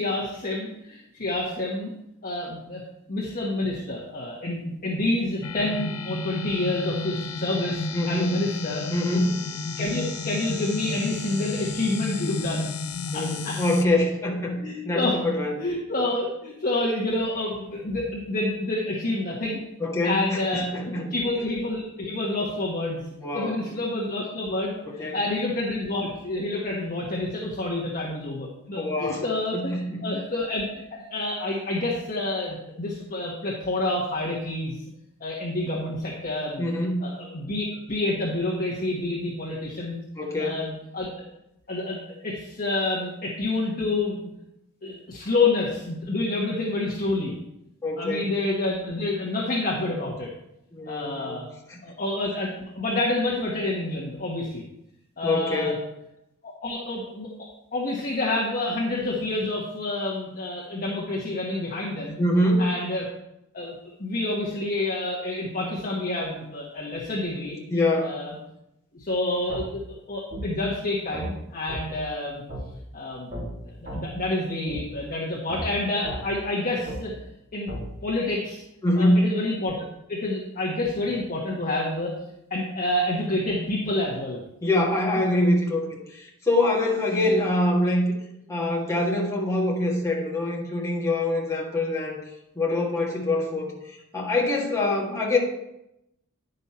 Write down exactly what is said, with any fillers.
She asked him, she asked him, uh, Mister Minister, uh, in, in these ten or twenty years of your service mm-hmm. as a minister, mm-hmm. can you can you give me any single achievement you've done? Okay, that's so, a good one. So, so you know, uh, they, they, they achieved nothing. Okay. And uh, he was he was he was lost for words. Wow. The minister was lost for words. Okay. And he looked at his watch. He looked at his watch and he said, "Oh, sorry, the time is over." No. Oh, wow. So, uh, so and uh, I, I guess uh, this uh, plethora of hierarchies uh, in the government sector, mm-hmm. uh, be be it the bureaucracy, be it the politicians. Okay. Uh, uh, it's uh, attuned to slowness, doing everything very slowly. Okay. I mean, there is, a, there is nothing rapid about it. Uh, or, uh, but that is much better in England, obviously. Uh, okay. Obviously, they have uh, hundreds of years of uh, uh, democracy running behind them, mm-hmm. and uh, uh, we obviously uh, in Pakistan we have a lesser degree. Yeah. Uh, so uh, it does take time, and uh, um, that, that is the uh, that is the part. And uh, I, I guess in politics, mm-hmm. uh, it is very important. It is, I guess, very important to have uh, an uh, educated people as well. Yeah, I, I agree with you totally. So I mean, again, um, like uh, gathering from all what you have said, you know, including your own examples and whatever points you brought forth. Uh, I guess uh, again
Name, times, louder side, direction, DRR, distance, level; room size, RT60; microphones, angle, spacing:
voice 1, 0.0-1.9 2.2-2.8 3.1-8.9 9.8-12.7 13.1-13.6 14.6-15.2 15.6-19.6 20.0-20.7 21.1-23.0 23.3-34.8 35.2-36.7 37.0-40.0 40.4-41.1 41.7-42.0 42.2-44.3 44.8-47.3 48.0-50.3 50.9-51.5 51.8-54.6 55.2-55.7 56.4-57.3 57.7-62.2 62.6-63.1 63.5-67.6 68.0-68.3 68.9-69.8 70.1-72.4 72.9-73.3 73.6-77.1 77.5-77.7 78.0-78.6 78.9-79.7 80.1-82.1 82.5-84.4 87.2-87.3 88.7-88.8, left 2 dB, 40° left, -5 dB, 1.4 m, -28 dB
sound 1, 5.4-13.8, left 3 dB, 70° left, 0.7 m, -32 dB
voice 2, 7.9-8.3 8.9-9.4 13.1-15.5 19.8-21.1 23.2-23.6 25.0-25.2 28.7-29.2 29.5-30.1 36.6-37.0 40.2-40.6 47.8-48.2 50.7-51.3 51.7-51.8 55.2-55.8 62.2-62.7 67.7-68.2 78.8-79.2 84.6-88.1 88.5-92.2 92.6-93.7 94.1-95.4, left 1 dB, 15° left, -3 dB, 1.7 m, -24 dB
sound 2, 69.5-69.6 70.3-70.5 71.1-71.3 71.7-71.8 72.5-72.6 73.3-73.4 73.9-74.0 74.7-74.8 75.5-75.6 76.0-76.2 76.9-77.0 77.7-77.8, right 1 dB, 40° right, 3.5 m, -33 dB
10.0 x 5.5 x 4.3 m, 0.85 s
head